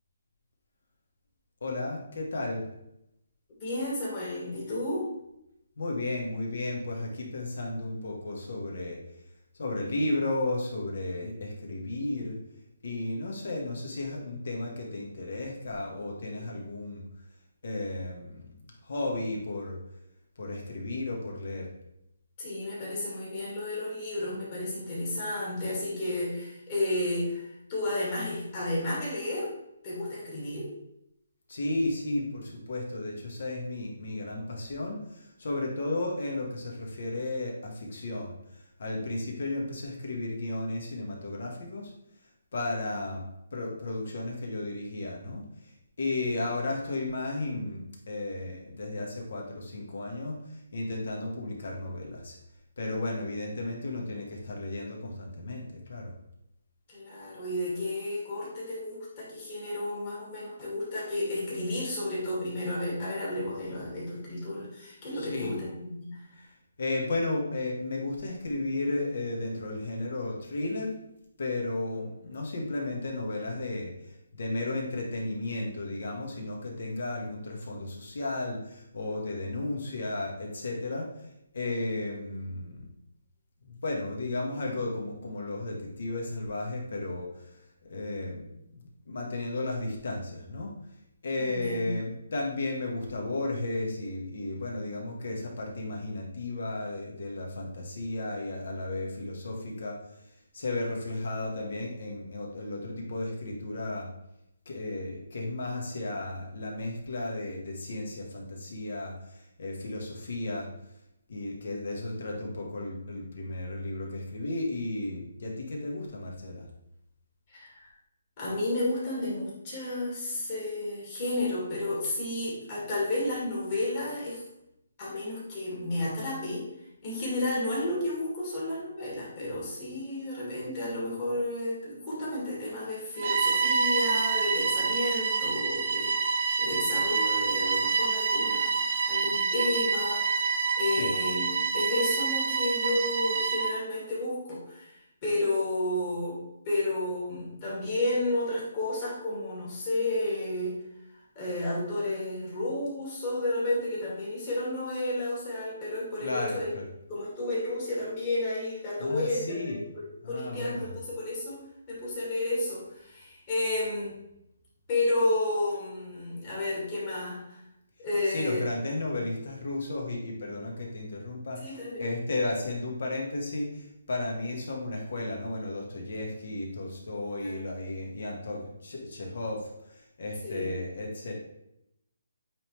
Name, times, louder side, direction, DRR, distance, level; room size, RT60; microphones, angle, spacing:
voice 1, 1.6-2.6 5.8-9.0 9.6-12.4 12.8-17.0 17.6-18.5 18.8-19.8 20.4-21.7 31.5-38.3 38.8-41.9 42.5-43.2 43.5-45.4 46.0-50.4 50.7-52.4 52.8-56.1 65.1-65.5 66.8-70.9 71.4-73.9 74.3-81.1 81.5-82.9 83.7-87.5 87.8-90.7 91.2-100.0 100.5-104.1 104.6-109.1 109.6-110.7 111.3-116.7 140.9-141.1 156.2-156.8 159.0-159.8 160.2-160.9 168.3-181.3, left 2 dB, 55° left, 0 dB, 1.7 m, -34 dB
voice 2, 3.6-5.1 16.4-16.5 22.4-29.5 29.8-30.7 56.9-66.5 91.4-91.9 117.5-117.9 118.4-124.4 125.0-126.6 127.0-141.4 141.7-146.4 146.6-150.7 151.3-156.7 157.1-159.9 160.3-161.6 161.9-164.1 164.9-167.6 168.0-168.7 171.6-172.0 177.4-177.5 180.4-180.7, left 2 dB, 30° left, -7 dB, 2.5 m, -32 dB
Bowed string instrument, 133.2-143.8, right 5 dB, 40° right, 0.7 m, -27 dB
8.7 x 3.6 x 3.4 m, 0.82 s
hypercardioid pair, 170°, 0 cm